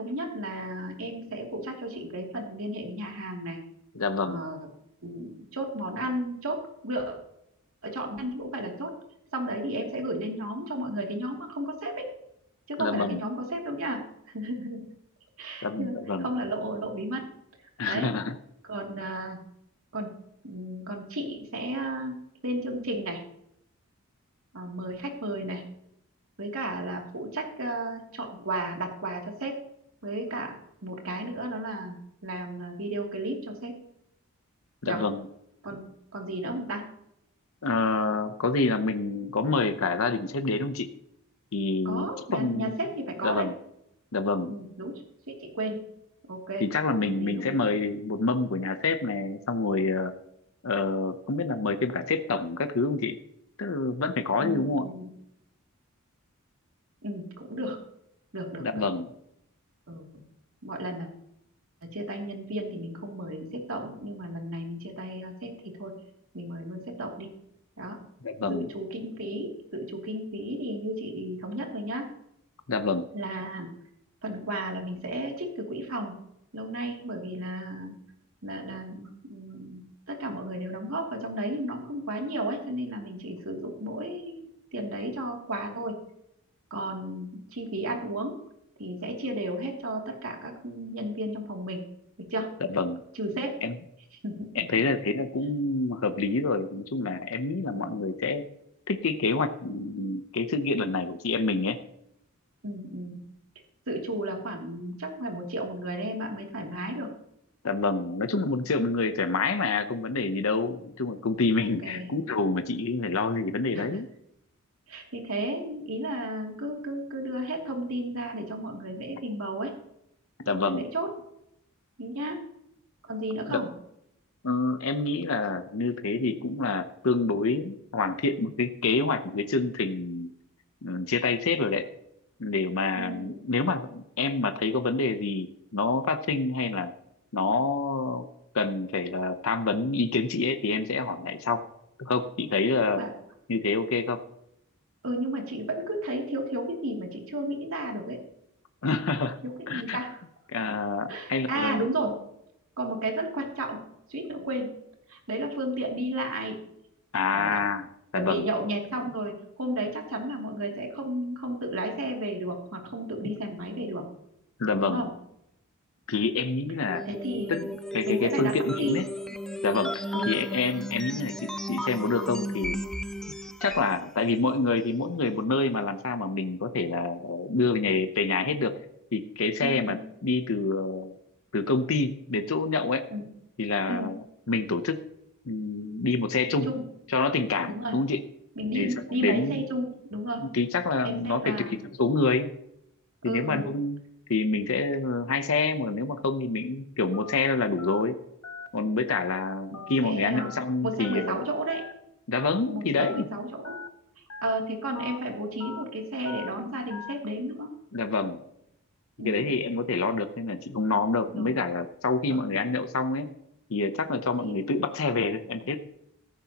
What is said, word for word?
Thứ nhất là em sẽ phụ trách cho chị cái phần liên hệ với nhà hàng này, Dạ vâng. ờ, chốt món ăn, chốt lựa chọn ăn chứ cũng phải là chốt. Xong đấy thì em sẽ gửi lên nhóm cho mọi người, cái nhóm mà không có sếp ấy, chứ không Dạ phải là cái vâng. nhóm có sếp đâu nha. Dạ vâng. Dạ vâng. Không là lộ lộ bí mật. Đấy. Còn à, còn còn chị sẽ lên chương trình này, à, mời khách mời này, với cả là phụ trách uh, chọn quà, đặt quà cho sếp, với cả một cái nữa đó là làm video clip cho sếp. Dạ Được. vâng. Còn còn gì nữa không ta? À, có gì là mình có mời cả gia đình sếp đến không chị? Thì Có, nhà, không... nhà sếp thì phải có. Dạ vâng. Dạ vâng. Ừ, đúng, suýt chị quên. Ok. Thì chắc là mình mình sẽ mời một mâm của nhà sếp này, xong rồi uh, không biết là mời thêm cả sếp tổng các thứ không chị? Tức là vẫn phải có chứ đúng không ạ? Ừ, cũng được. Được, được. Dạ vâng. Ừ. Mọi lần là chia tay nhân viên thì mình không mời sếp tổng, nhưng mà lần này mình chia tay sếp thì thôi, mình mời luôn sếp tổng đi. Đó. Dạ vâng. Dự trù kinh phí, dự trù kinh phí thì như chị thì thống nhất rồi nhá. Dạ vâng. Là phần quà là mình sẽ trích từ quỹ phòng lâu nay, bởi vì là là là tất cả mọi người đều đóng góp vào trong đấy, nó không quá nhiều ấy, cho nên là mình chỉ sử dụng mỗi tiền đấy cho quà thôi. Còn chi phí ăn uống thì sẽ chia đều hết cho tất cả các nhân viên trong phòng mình, được chưa? Dạ vâng. Trừ sếp. Em em thấy là thế là cũng hợp lý rồi. Nói chung là em nghĩ là mọi người sẽ thích cái kế hoạch, cái sự kiện lần này của chị em mình ấy. Ừ, ừ. Dự trù là khoảng chắc phải một triệu một người đấy bạn mới thoải mái được. Dạ vâng, nói chung là một triệu một người thoải mái mà không vấn đề gì đâu. Nói chung là công ty mình okay. cũng giàu mà chị phải lo gì vấn đề đấy. Thì thế, ý là cứ cứ cứ đưa hết thông tin ra để cho mọi người dễ tìm bầu ấy. Dạ vâng. Dễ chốt. Nhá. Còn gì nữa không? Ừ, em nghĩ là như thế thì cũng là tương đối hoàn thiện một cái kế hoạch, một cái chương trình um, chia tay sếp rồi đấy. Để mà ừ. nếu mà em mà thấy có vấn đề gì nó phát sinh hay là nó cần phải là tham vấn ý kiến chị ấy thì em sẽ hỏi lại sau, được không? Chị thấy là dạ. như thế ok không? Ừ, nhưng mà chị vẫn cứ thấy thiếu thiếu cái gì mà chị chưa nghĩ ra được ấy. Thiếu cái gì ta? À, hay là... à đúng rồi, còn một cái rất quan trọng, suýt nữa quên, đấy là phương tiện đi lại. À, bởi vì nhậu nhẹt xong rồi hôm đấy chắc chắn là mọi người sẽ không không tự lái xe về được, hoặc không tự đi xe máy về được. Dạ vâng. Không? Thì em nghĩ là thế thì tất cái cái, cái phương tiện chính đấy. Dạ vâng. Thì em em nghĩ là chị, chị xem có được không thì chắc là tại vì mọi người thì mỗi người một nơi mà làm sao mà mình có thể là đưa về nhà, về nhà hết được, thì cái xe mà đi từ từ công ty đến chỗ nhậu ấy thì là ừ. mình tổ chức đi một xe chung, chung. cho nó tình cảm, đúng, đúng không chị? Mình đi, đi đến... xe chung, đúng rồi. Thì chắc là em nó phải tùy theo số người. Thì ừ. nếu mà thì mình sẽ hai xe, mà nếu mà không thì mình kiểu một xe là đủ rồi. Còn với cả là khi mọi người ăn nhậu xong một thì mười sáu chỗ đấy. Dạ vâng, một thì đấy mười sáu chỗ. Ờ, thế còn em phải bố trí một cái xe để đón gia đình sếp đến đúng không? Dạ vâng. Cái đấy thì em có thể lo được nên là chị không nói đâu. Với cả là sau khi mọi người ăn nhậu xong ấy thì chắc là cho mọi người tự bắt xe về thôi, em biết.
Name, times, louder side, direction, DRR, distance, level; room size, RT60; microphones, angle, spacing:
voice 1, 0.0-3.6 4.2-4.6 5.0-7.2 7.8-8.9 9.3-12.1 12.7-14.9 15.4-17.2 17.8-18.1 18.7-19.4 19.9-20.1 20.4-23.2 24.5-25.6 26.4-29.6 30.0-32.0 32.2-33.8 34.8-35.0 35.6-35.9 36.1-36.9 41.8-43.5 44.5-45.8 46.3-46.7 47.2-47.6 54.3-55.1 57.0-57.8 58.3-58.8 59.9-60.0 60.6-61.1 61.8-65.9 66.3-67.3 67.8-68.0 68.4-72.1 73.1-73.7 74.2-76.2 76.5-78.0 78.4-84.5 84.7-86.0 86.7-88.4 88.8-91.8 92.2-92.5 93.1-93.6 94.2-94.8 97.7-98.0 102.6-103.2 103.9-107.1 111.8-112.1 113.7-114.0 114.9-119.8 120.5-121.1 122.0-122.4 123.0-123.7 133.0-133.4 142.8-143.1 145.0-148.2 149.4-150.2 151.1-152.1 152.8-153.8 154.1-154.7 155.1-156.6 157.3-157.6 158.1-164.0 164.8-165.1 167.1-167.6 168.0-169.0 170.1-170.3 178.4-178.6 179.6-180.0 183.1-183.3 183.9-184.1 186.5-186.8 187.7-188.0 188.6-190.5 191.0-191.8 193.2-193.7 199.7-200.5 200.8-201.8 202.7-203.8 204.2-207.7 209.2-209.5 211.3-211.5 212.3-212.4 214.5-214.7, right 1 dB, 70° right, 1 dB, 2.8 m, -33 dB
voice 2, 3.9-4.4 12.8-13.2 15.6-16.3 17.8-18.3 34.8-35.3 37.6-40.9 41.5-42.8 43.2-43.5 44.1-44.5 46.6-50.1 50.6-53.2 53.6-54.9 58.6-59.1 68.2-68.7 72.7-73.1 92.7-93.0 93.6-93.7 94.5-98.4 98.9-101.8 107.6-114.1 120.5-120.9 123.5-123.6 124.4-130.3 130.8-131.9 132.4-136.9 137.3-138.3 138.5-141.6 142.0-143.0 143.5-144.2 148.8-149.4 149.7-150.0 150.5-151.9 157.1-157.9 158.1-158.4 164.6-165.0 166.1-167.1 167.5-167.7 167.9-169.0 169.6-169.9 170.3-172.8 173.6-178.8 179.1-180.0 180.2-181.1 181.5-183.0 183.6-184.2 184.5-185.0 185.5-186.7 187.1-188.2 188.7-188.9 189.2-189.6 190.5-192.5 193.2-194.0 194.3-198.2 198.7-201.4 202.3-203.3 207.9-208.4 209.2-213.3 213.7-215.8, left 3 dB, 70° left, 9 dB, 0.8 m, -27 dB
sound 1, 166.8-174.0, equal, ahead, 0.3 m, -34 dB
Telephone, 197.1-197.4 197.8-198.0 198.4-198.7 199.1-199.3 199.7-200.0 200.4-200.6 201.0-201.3 201.7-201.9 202.3-202.6 203.0-203.2 203.6-203.9 204.3-204.5 204.9-205.2 205.6-205.8 206.3-206.5 206.9-207.1, left 5 dB, 90° left, 1.1 m, -40 dB
15.0 x 14.0 x 3.0 m, 0.76 s
head